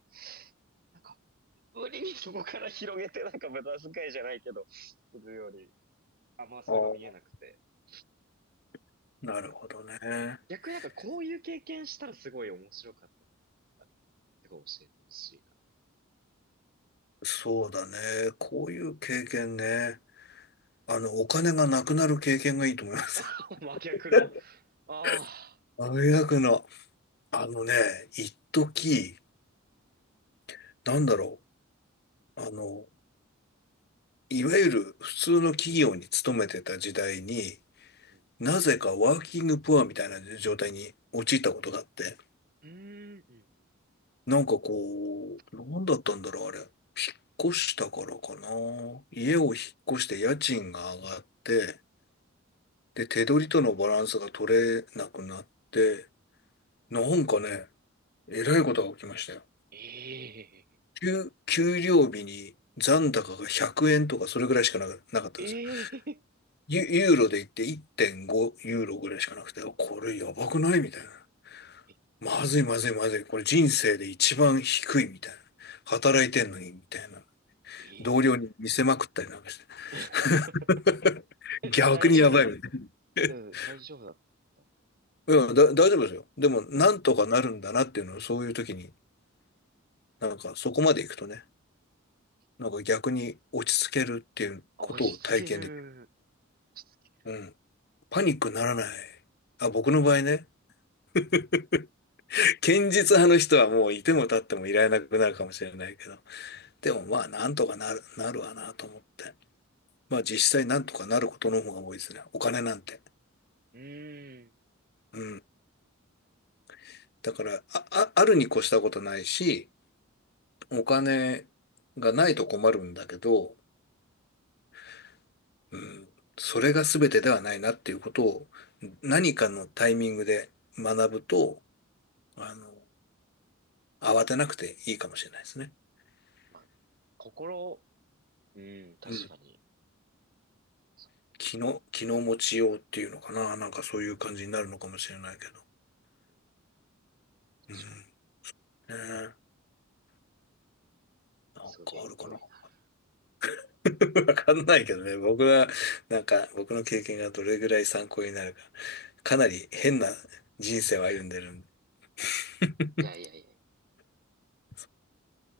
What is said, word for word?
なんか、無理にそこから広げてなんか無駄遣いじゃないけど、するより、甘さが見えなくて。なるほどね。逆になんかこういう経験したらすごい面白かったってか教えてほしいかそうだね。こういう経験ね。あの、お金がなくなる経験がいいと思います。な。真逆の。ああ、大学の、あのね、一時、なんだろう。あの、いわゆる普通の企業に勤めてた時代に、なぜかワーキングプアみたいな状態に陥ったことがあって、うーん、うん。なんかこう、なんだったんだろう、あれ。引っ越したからかな。家を引っ越して家賃が上がって、で、手取りとのバランスが取れなくなって、なんかね、えらいことが起きましたよ。え給、給料日に残高がひゃくえんとかそれぐらいしかなか、なかったんですよ。えええユ、ユーロで言っていってんごユーロぐらいしかなくて、これやばくないみたいな。まずいまずいまずい。これ人生で一番低いみたいな。働いてんのにみたいな。同僚に見せまくったりなんかして。ええ逆にやばいみたいうん、大丈夫だ。な。いや、だ、大丈夫ですよ。でも、なんとかなるんだなっていうのを、そういう時に、なんかそこまで行くとね、なんか逆に落ち着けるっていうあ、ことを落ち着け体験できる。る。落ち着ける。うん。パニックにならない。あ、僕の場合ね、堅実派の人はもういても立ってもいられなくなるかもしれないけど、でもまあなんとかなる、なるわなと思って。まあ実際なんとかなることの方が多いですね。お金なんて。うーん。うん。だから、あ、あ、あるに越したことないし、お金がないと困るんだけど、うん、それが全てではないなっていうことを何かのタイミングで学ぶと、あの、慌てなくていいかもしれないですね。まあ、心、うん、うん。確かに。気の、気の持ちようっていうのかな。なんかそういう感じになるのかもしれないけど。うん。確かに。ねえ、なんすごいかあるかな。勉強になる。わかんないけどね。僕は、なんか、僕の経験がどれぐらい参考になるか。かなり変な人生を歩んでるんで。いやいやいや。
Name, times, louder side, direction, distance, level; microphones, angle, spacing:
voice 1, 0.1-0.5 1.0-1.2 1.7-5.7 6.4-7.6 7.9-8.0 9.4-9.5 10.5-12.9 14.5-15.4 23.2-24.3 24.9-25.5 38.1-38.2 42.6-43.4 59.7-60.6 65.4-66.2 77.8-78.1 79.9-80.2 81.6-82.5 83.3-84.2 94.8-96.1 96.8-97.0 113.7-114.5 136.5-136.7 137.2-137.8 138.5-139.6 141.0-141.1 144.1-144.2 147.7-147.9 151.6-152.8 161.1-161.2 163.0-163.4, right 3 dB, 50° right, 3.6 m, -41 dB
voice 2, 6.7-7.0 9.2-10.4 17.2-20.0 20.9-23.2 24.1-24.3 25.0-25.2 25.8-26.6 27.3-29.1 30.5-31.4 32.4-32.8 34.3-37.5 38.4-42.1 44.3-46.7 47.0-47.1 47.4-51.8 53.0-55.4 55.7-56.1 56.9-57.7 58.3-59.4 61.0-62.5 62.8-65.3 65.7-65.9 66.7-71.2 71.5-71.7 72.2-77.2 77.7-82.8 83.2-83.7 85.3-88.9 90.2-91.4 92.6-94.6 95.0-95.7 97.3-97.5 98.1-99.1 99.6-100.4 101.1-101.9 102.3-109.3 110.1-113.0 115.1-115.4 116.8-117.0 117.2-119.6 120.7-121.4 122.0-123.5 124.7-125.0 125.7-126.1 126.4-130.5 130.8-131.6 132.4-132.7 134.0-135.7 139.1-139.2 141.4-145.5 147.7-148.0 148.9-149.3 151.6-152.4 153.4-160.2 160.6-161.6 162.2-163.1, left 3 dB, 55° left, 1.6 m, -27 dB
head